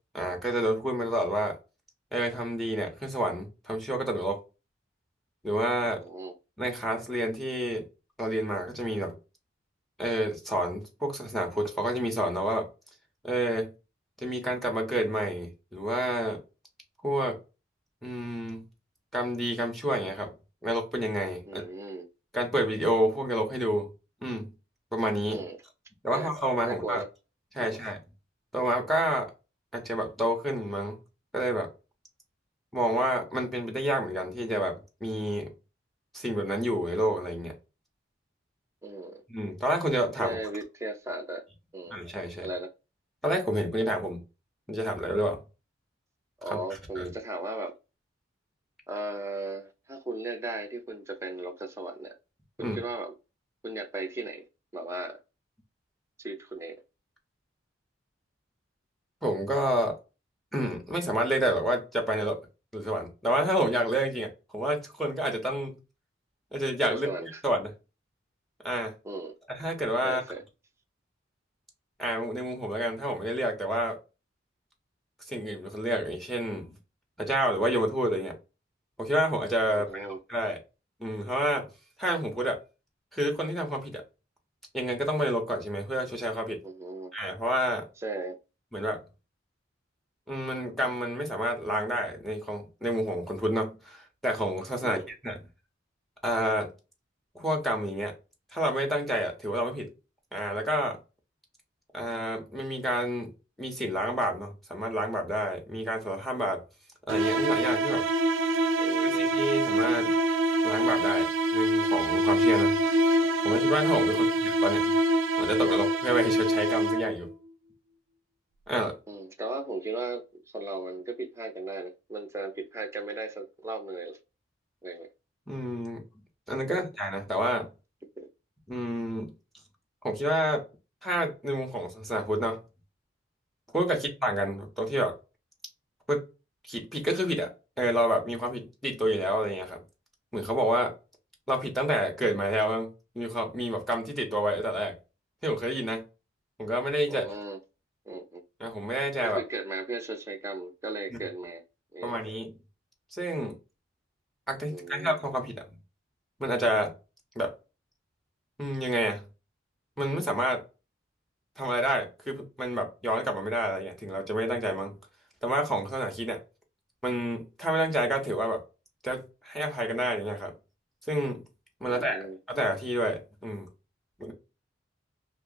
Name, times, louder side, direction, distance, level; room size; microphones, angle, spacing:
voice 1, 0.1-1.6 2.1-4.4 5.4-6.0 6.6-7.8 8.2-9.1 10.0-12.7 13.2-13.7 14.2-16.4 17.0-17.4 18.0-18.6 19.1-20.3 20.6-21.6 22.3-23.9 24.2-24.5 24.9-25.4 26.0-27.0 27.5-28.0 28.5-29.3 29.7-31.0 31.3-31.7 32.7-34.8 35.0-35.5 36.1-37.5 39.3-40.4 41.9-42.5 43.2-44.2 44.7-45.4 46.5-46.6 47.0-47.1 52.6-52.8 59.2-59.9 60.5-62.4 62.7-65.8 66.5-67.1 67.4-67.7 68.6-68.9 69.5-70.2 72.0-74.0 75.3-76.7 77.2-78.3 79.0-80.6 81.0-81.7 82.0-82.6 83.1-84.0 84.7-86.6 87.1-87.8 88.7-89.0 90.3-95.4 96.2-96.7 97.3-98.1 98.5-99.9 100.3-101.0 101.9-103.3 103.6-106.6 107.1-108.0 109.0-110.1 110.6-111.3 111.5-112.8 113.4-114.9 115.4-117.3 118.7-118.9 125.5-126.0 126.5-127.7 128.7-129.3 130.0-130.6 131.0-132.6 133.7-135.2 136.1-136.2 136.7-137.5 137.8-139.8 140.3-140.9 141.5-144.9 145.4-146.0 146.6-147.3 148.6-149.4 151.1-151.2 152.0-152.5 153.1-153.5 154.5-155.8 156.4-156.9 157.4-157.5 158.6-159.2 160.0-160.6 161.6-165.0 165.4-166.4 167.0-168.6 169.0-170.5 171.1-171.4 171.8-173.7 174.2-174.3, equal, ahead, 0.9 m, -29 dB
voice 2, 5.8-6.3 21.4-22.1 25.3-25.6 26.1-26.3 26.6-27.1 27.6-27.8 38.8-39.2 40.2-41.4 41.7-42.0 42.4-42.7 46.4-47.7 48.9-52.1 52.6-53.1 53.6-54.4 54.7-55.2 56.2-56.8 66.9-67.4 69.0-69.3 70.0-70.4 79.7-80.2 86.6-87.1 88.0-88.4 94.8-95.1 108.8-109.3 114.1-114.3 119.1-124.2 124.8-125.1 126.6-126.9 128.2-128.3 133.9-134.0 147.1-147.6 148.1-148.4 149.2-151.6 151.9-152.2 154.7-155.2 171.9-172.4, right 2 dB, 15° right, 0.5 m, -36 dB
sound 1, 107.1-117.3, right 1 dB, 90° right, 0.4 m, -25 dB
2.9 x 2.3 x 3.8 m
head